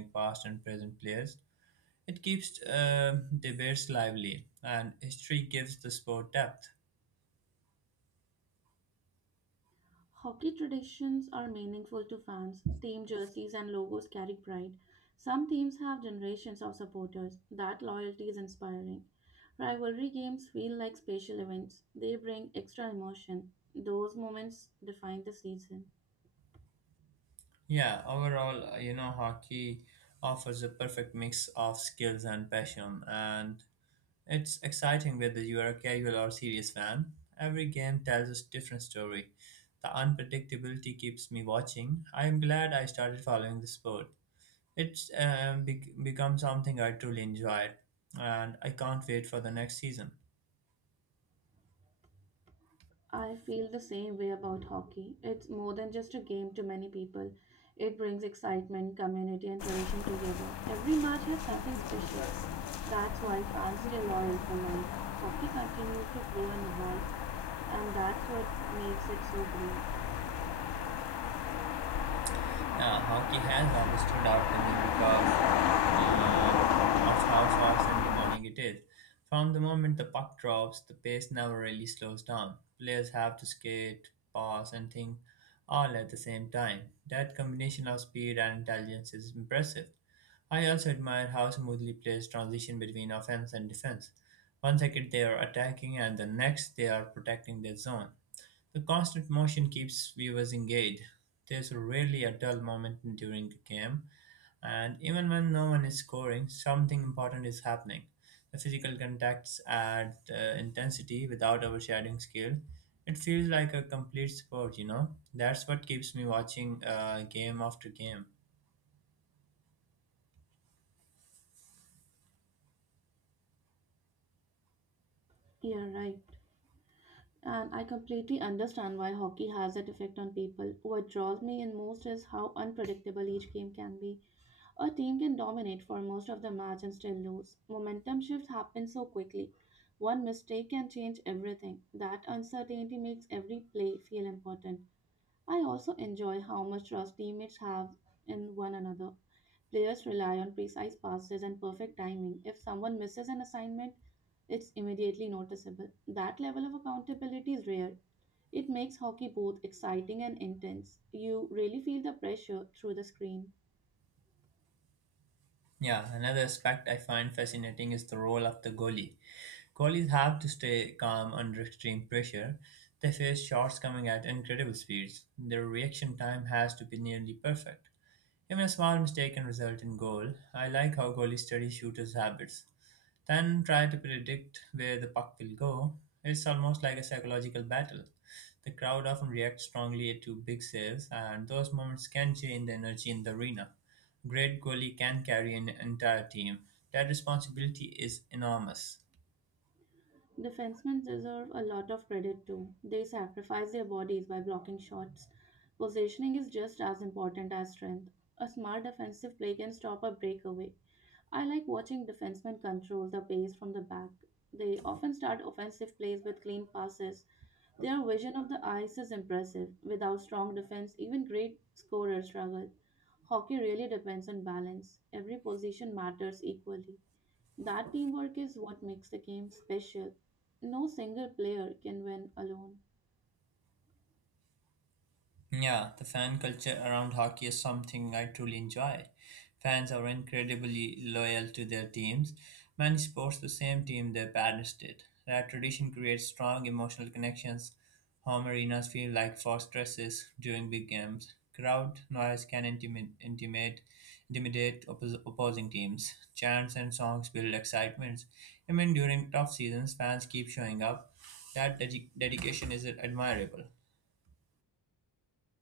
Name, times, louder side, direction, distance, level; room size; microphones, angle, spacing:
voice 1, 0.0-1.3 2.1-6.6 12.6-12.8 27.7-29.8 30.2-33.6 34.3-37.1 37.4-44.1 44.8-47.8 48.1-50.1 53.2-53.3 72.3-75.4 75.9-84.0 84.3-85.2 85.7-89.9 90.5-94.1 94.6-98.1 98.4-98.5 98.7-101.1 101.5-112.6 113.1-118.3 165.8-177.8 178.5-182.9 183.3-185.9 186.2-193.7 194.2-196.6 196.9-199.0 235.5-244.9 245.3-247.7 248.3-263.7, right 8 dB, 55° right, 0.8 m, -34 dB
voice 2, 10.1-25.8 53.1-62.2 62.9-64.9 65.2-67.1 67.7-70.1 125.6-126.4 127.0-144.8 145.5-147.9 148.3-149.1 149.5-153.9 154.5-158.0 158.5-163.5 200.3-208.1 208.4-214.1 214.5-221.6 221.9-222.7 223.3-227.0 227.6-230.1 230.6-232.8, right 3 dB, 20° right, 0.4 m, -38 dB
sound 1, 59.6-78.4, left 9 dB, 70° left, 0.6 m, -32 dB
7.3 x 2.6 x 5.2 m
wide cardioid pair, 130°, 43 cm